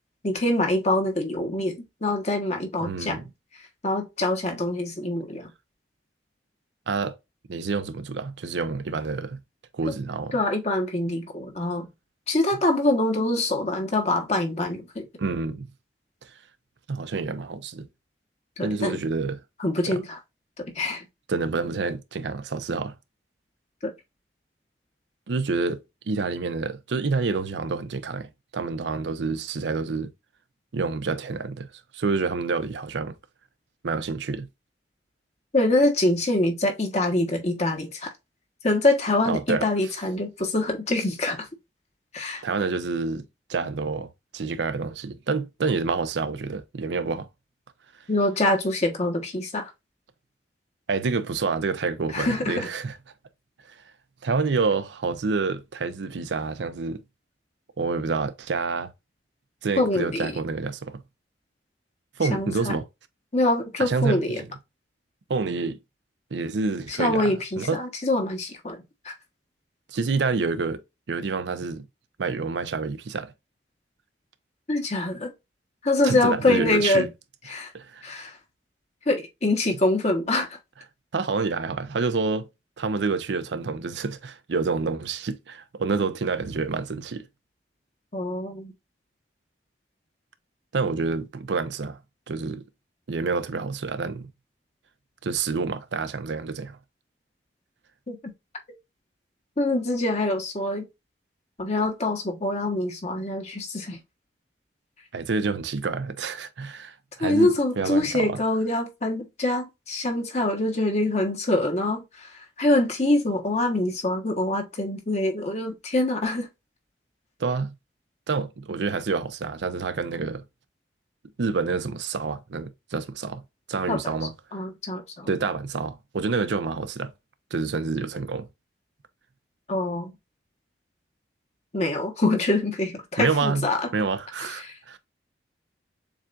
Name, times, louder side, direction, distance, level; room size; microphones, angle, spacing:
voice 1, 0.2-3.2 3.8-5.5 10.3-11.9 12.3-15.1 18.6-19.0 19.6-20.2 20.6-21.1 23.8-23.9 35.5-38.1 38.6-41.5 42.1-42.4 48.1-49.7 52.1-52.7 59.8-60.3 62.3-62.8 63.3-64.4 66.9-69.1 74.7-75.3 75.8-77.1 77.5-77.7 78.0-78.3 79.1-80.6 88.1-88.7 98.1-98.2 99.6-100.9 101.6-104.0 107.2-112.3 112.6-116.5 123.9-124.0 124.5-125.3 129.7-130.1 131.7-133.9 134.4-134.7, left 2 dB, 40° left, 1.1 m, -25 dB
voice 2, 2.8-3.3 6.9-7.2 7.5-9.4 9.7-10.4 15.2-15.7 16.2-16.3 16.9-17.9 18.6-19.4 19.8-20.0 21.3-22.9 25.3-30.1 30.7-31.7 31.9-33.2 33.8-34.5 39.3-39.7 42.4-43.2 43.5-47.3 50.9-53.0 53.7-53.8 54.2-57.0 57.8-58.9 59.6-61.0 62.2-62.9 63.8-64.2 65.3-65.8 66.3-67.8 69.9-70.8 71.1-71.9 72.2-73.3 76.0-77.1 77.7-78.0 81.1-82.5 82.8-87.3 90.7-92.0 92.3-92.6 93.1-94.3 95.2-96.8 105.1-108.4 117.4-117.7 118.3-120.4 121.4-123.4 123.7-124.3 125.3-127.1 127.5-128.5 133.2-133.7 133.9-135.0, right 4 dB, 80° right, 0.5 m, -28 dB
7.1 x 2.5 x 2.3 m
head